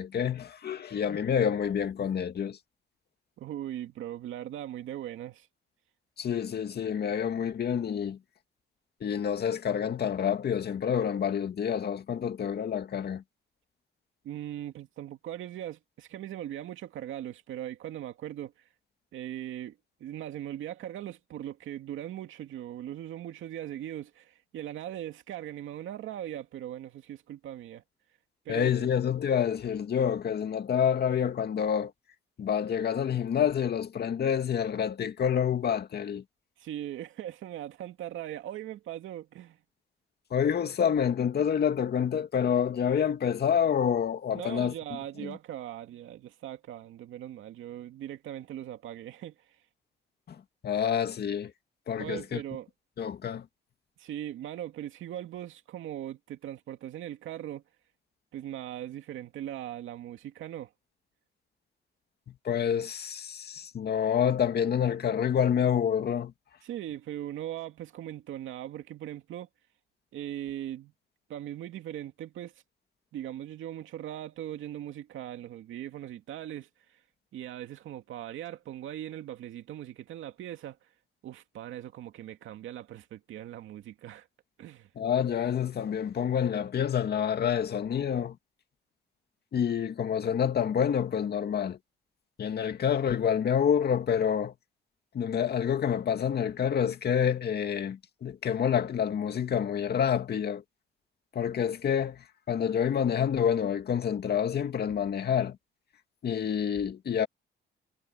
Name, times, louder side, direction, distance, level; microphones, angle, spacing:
voice 1, 0.0-2.6 6.2-8.2 9.0-13.2 28.5-31.9 32.4-36.2 40.3-45.4 50.3-51.5 51.9-52.4 53.0-53.5 62.3-66.3 85.0-88.4 89.5-91.8 92.4-94.5 95.1-100.6 101.3-105.6 106.2-107.3, left 8 dB, 55° left, 2.3 m, -28 dB
voice 2, 3.4-5.5 14.2-18.5 19.1-27.8 28.4-28.9 36.6-39.6 44.3-49.3 52.0-52.7 54.0-57.6 58.3-60.7 66.6-69.5 70.1-70.9 71.3-72.5 73.1-77.0 77.3-80.8 81.2-84.3 84.6-84.9, right 12 dB, 80° right, 2.3 m, -39 dB
cardioid pair, 90°, 20 cm